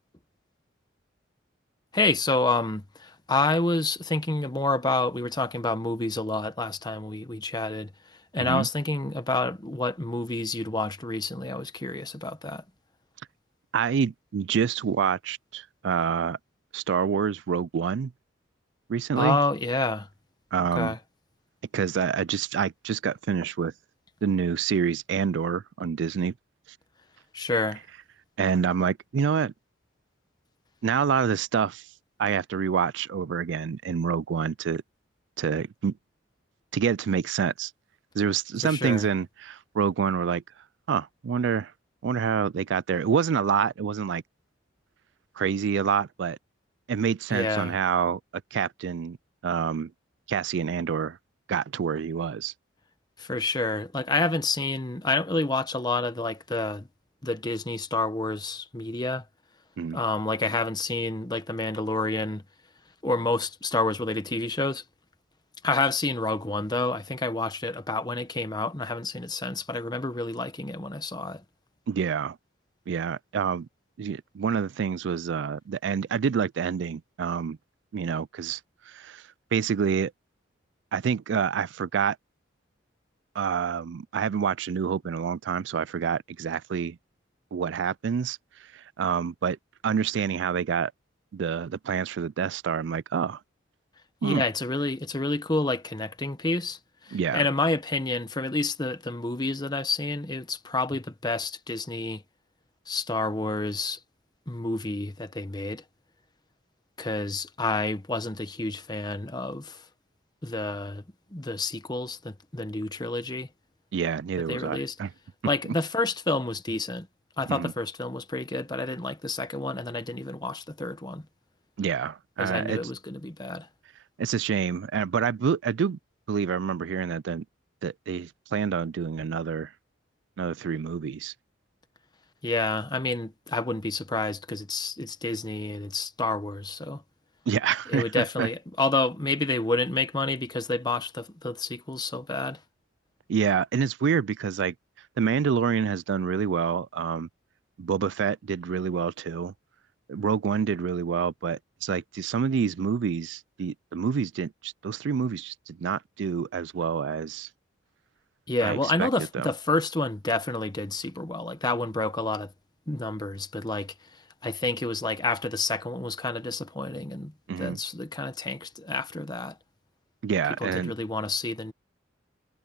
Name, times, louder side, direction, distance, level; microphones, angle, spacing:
voice 1, 1.9-7.9 8.3-12.6 19.2-20.1 20.8-21.0 27.3-27.8 38.6-39.1 47.3-47.7 53.2-56.9 57.2-59.2 59.9-62.4 63.0-64.8 65.6-71.4 94.2-96.8 97.0-102.2 102.9-104.0 104.5-105.8 107.0-109.8 110.4-111.0 111.3-113.5 114.5-114.9 115.4-117.1 117.4-121.2 122.4-123.7 132.4-137.0 137.9-142.6 158.5-162.5 162.9-163.9 164.4-167.3 167.6-169.5 170.6-171.7, left 2 dB, 20° left, 1.1 m, -29 dB
voice 2, 13.7-16.4 16.7-18.1 18.9-19.4 20.5-20.9 21.7-23.7 24.2-26.3 28.4-29.5 30.8-31.9 32.2-34.8 35.4-35.9 36.7-37.7 38.1-40.4 40.9-41.7 42.0-44.2 45.4-46.4 46.9-48.2 48.5-49.2 49.4-49.9 50.3-51.2 51.5-52.5 59.8-60.0 71.9-72.4 72.9-73.7 74.0-77.6 77.9-78.6 78.9-79.2 79.5-80.1 80.9-82.2 83.4-87.0 87.5-89.6 89.8-90.9 91.3-93.4 94.2-94.4 97.1-97.4 113.9-115.1 117.5-117.7 121.8-122.8 124.2-126.0 126.3-127.4 127.8-129.7 130.4-131.3 137.5-138.5 143.3-144.7 145.2-147.3 147.8-149.5 150.1-157.5 158.6-159.1 159.3-159.5 167.5-167.8 170.2-170.9, right 7 dB, 65° right, 0.3 m, -27 dB
head